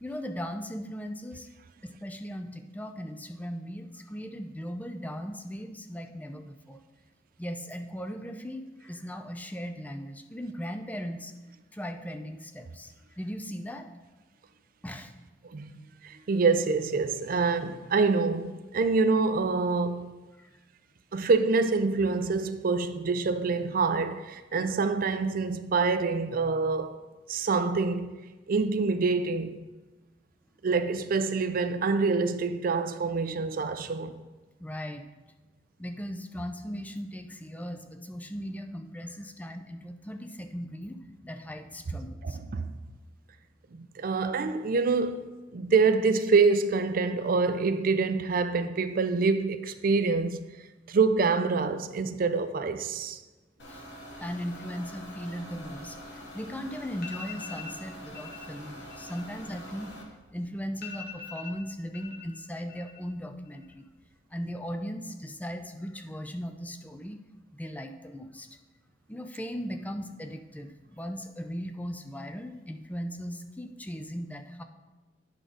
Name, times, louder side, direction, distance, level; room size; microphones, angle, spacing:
voice 1, 0.0-1.5 1.8-6.8 7.4-11.3 11.7-13.9 14.8-15.1 20.4-20.5 34.6-35.0 35.8-42.4 53.7-53.9 54.2-56.0 56.3-59.9 60.3-63.9 64.3-67.2 67.5-68.5 69.1-74.6, equal, 10° left, 0.5 m, -38 dB
voice 2, 16.0-20.1 21.1-27.0 27.3-28.1 28.5-29.6 30.6-34.1 42.2-42.7 43.7-50.4 50.9-53.2, right 4 dB, 55° right, 0.4 m, -26 dB
sound 1, 53.6-60.0, equal, 90° left, 1.3 m, -45 dB
sound 2, 57.0-57.8 58.1-58.5 58.8-60.2 60.5-60.6 60.8-62.3 62.6-63.2 63.4-64.0, left 6 dB, 60° left, 1.5 m, -43 dB
9.9 x 3.8 x 5.0 m
head